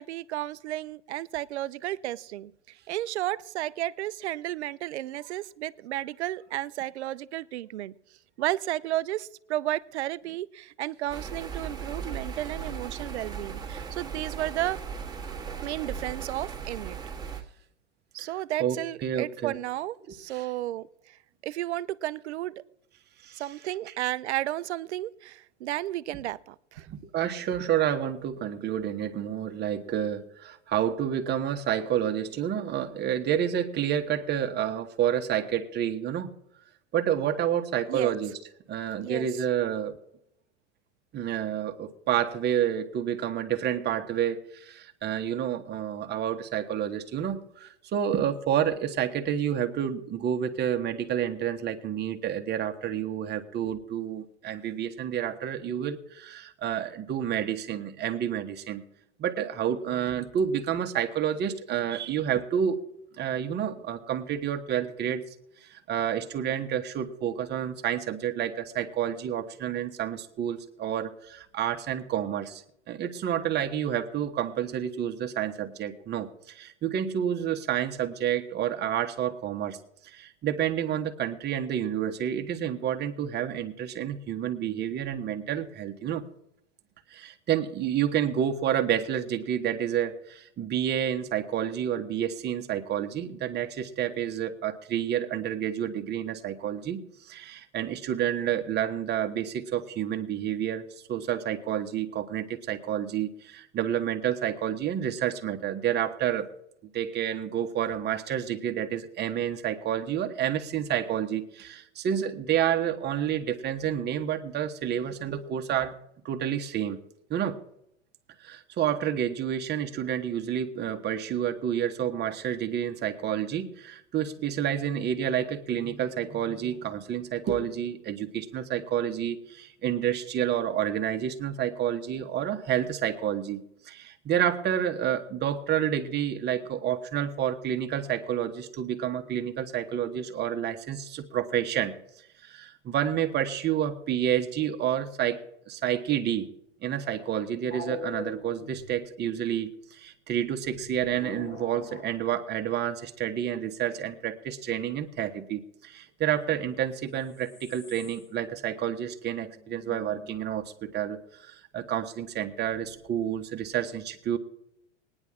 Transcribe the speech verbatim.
therapy, counseling, and psychological testing. In short, psychiatrists handle mental illnesses with medical and psychological treatment, while psychologists provide therapy and counseling to improve mental and emotional well being. So, these were the main difference of in it. So, that's it Okay, it for okay. now. So, if you want to conclude something and add on something, then we can wrap up. Uh, sure, sure. I want to conclude in it more like uh, how to become a psychologist. You know, uh, uh, there is a clear cut uh, uh, for a psychiatry, you know. But uh, what about Yes, psychologist? Uh, there is yes, a uh, pathway to become a different pathway uh, you know uh, about a psychologist, you know. So uh, for a psychiatrist you have to go with a medical entrance like NEET. Thereafter you have to do M B B S, and thereafter you will uh, do medicine, M D medicine. But how uh, to become a psychologist, uh, you have to uh, you know uh, complete your twelfth grades. Uh, a student uh, should focus on science subject like uh, psychology optional in some schools, or arts and commerce. It's not like you have to compulsory choose the science subject. No, you can choose a science subject or arts or commerce depending on the country and the university. It is important to have interest in human behavior and mental health, you know. Then you can go for a bachelor's degree, that is a B A in psychology or B S c in psychology. The next step is a a three-year undergraduate degree in a psychology, and student le- learn the basics of human behavior, social psychology, cognitive psychology, developmental psychology, and research matter. Thereafter they can go for a master's degree, that is M A in psychology or M S c in psychology. Since they are only difference in name, but the syllabus and the course are totally same, you know. So after graduation, student usually uh, pursue a two years of master's degree in psychology to specialize in area like a clinical psychology, counseling psychology, educational psychology, industrial or organizational psychology, or a health psychology. Thereafter, uh, doctoral degree like uh, optional for clinical psychologist to become a clinical psychologist or licensed profession. One may pursue a PhD or psych- Psyche D in a psychology. There is a, another course. This takes usually three to six year and involves adva- advanced study and research and practice training in therapy. Thereafter, internship and practical training, like a psychologist gain experience by working in a hospital, a counseling center, schools, research institute,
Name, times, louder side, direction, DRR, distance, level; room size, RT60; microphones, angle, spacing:
voice 1, 0.0-2.5 2.9-7.9 8.4-14.8 15.6-17.0 18.1-20.9 21.4-22.6 23.4-26.9 37.9-38.1 39.0-39.3, right 15 dB, 70° right, 17 dB, 0.6 m, -33 dB
sound 1, 11.1-17.4, right 6 dB, 10° right, 1.6 m, -37 dB
voice 2, 18.6-19.5 20.3-20.4 23.2-23.4 26.9-36.3 36.9-38.3 38.7-39.9 41.1-58.8 59.2-62.8 63.2-65.2 65.6-79.8 80.0-86.2 87.1-106.5 106.9-116.0 116.2-117.0 117.3-117.6 118.4-141.9 142.4-145.4 145.7-146.5 146.8-164.4, right 10 dB, 30° right, 6 dB, 1.3 m, -29 dB
sound 2, 147.7-149.0 150.5-152.7 156.8-156.9 157.1-158.4 158.7-158.8 159.1-159.2 159.5-160.5 162.6-163.0, left 3 dB, 80° left, 5.3 m, -42 dB
20.0 x 9.9 x 3.7 m, 0.78 s
hypercardioid pair, 105°, 35 cm